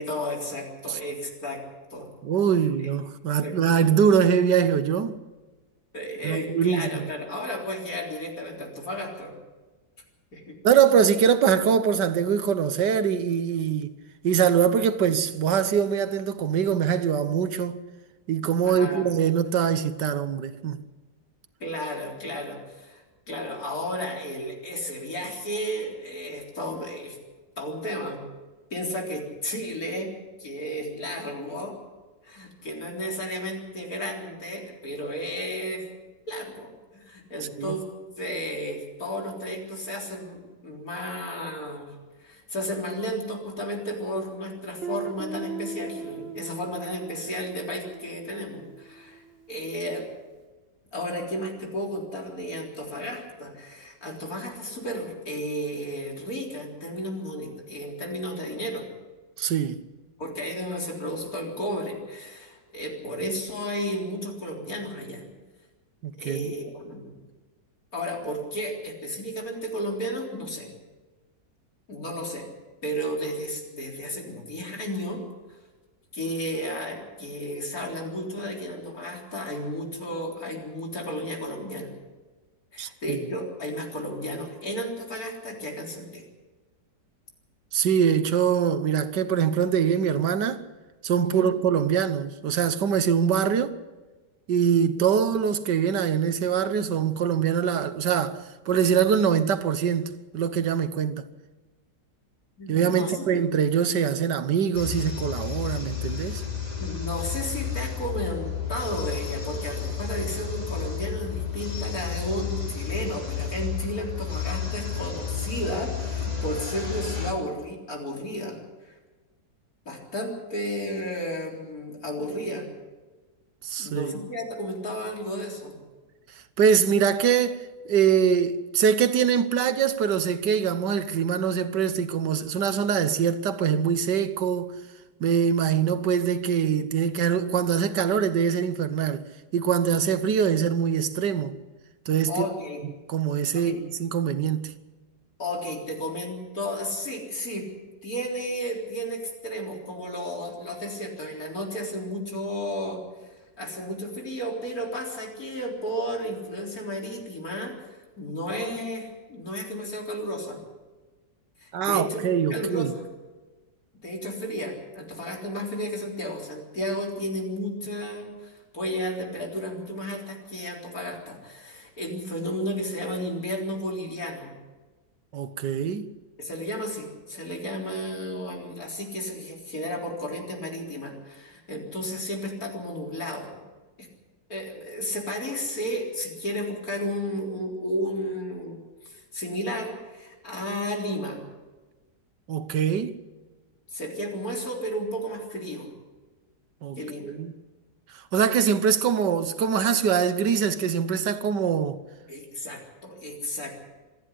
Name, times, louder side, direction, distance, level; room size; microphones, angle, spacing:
voice 1, 0.0-1.6 1.9-2.1 2.8-2.9 3.4-3.6 3.9-4.0 5.9-9.3 10.3-10.6 10.9-11.0 18.6-19.0 21.6-27.2 27.6-28.2 28.7-30.1 30.4-31.8 32.2-35.8 36.3-37.9 38.2-41.9 42.2-49.2 49.5-50.1 50.9-58.8 60.2-65.2 66.2-67.2 67.9-70.7 71.9-72.5 72.8-75.2 76.1-82.0 82.7-86.2 91.4-91.5 102.6-103.2 106.8-118.9 119.9-122.7 123.8-125.8 142.3-142.8 143.5-143.8 145.4-147.7 148.0-153.0 153.6-157.7 158.2-160.6 161.6-163.1 164.0-174.5 176.4-183.5 184.0-184.1 184.5-188.8 189.0-191.4 193.9-195.9 197.0-197.4 202.3-203.7, equal, 55° left, 4.3 m, -33 dB
voice 2, 2.2-5.2 6.2-7.1 10.6-13.9 14.2-17.8 18.3-20.8 37.6-37.8 59.4-59.8 66.0-66.5 82.8-83.2 87.7-90.6 91.0-93.8 94.5-101.3 102.7-106.4 123.6-124.1 126.6-134.7 135.2-139.3 139.5-141.6 142.1-142.5 143.1-144.7 161.7-162.9 175.3-176.1 192.5-193.1 196.8-197.0 197.2-197.5 198.1-202.0, right 7 dB, 75° right, 1.7 m, -23 dB
Guitar, 44.8-49.5, right 5 dB, 45° right, 0.9 m, -39 dB
sound 1, 104.7-117.3, left 7 dB, 20° left, 3.6 m, -32 dB
26.0 x 10.5 x 9.9 m
omnidirectional pair, 1.9 m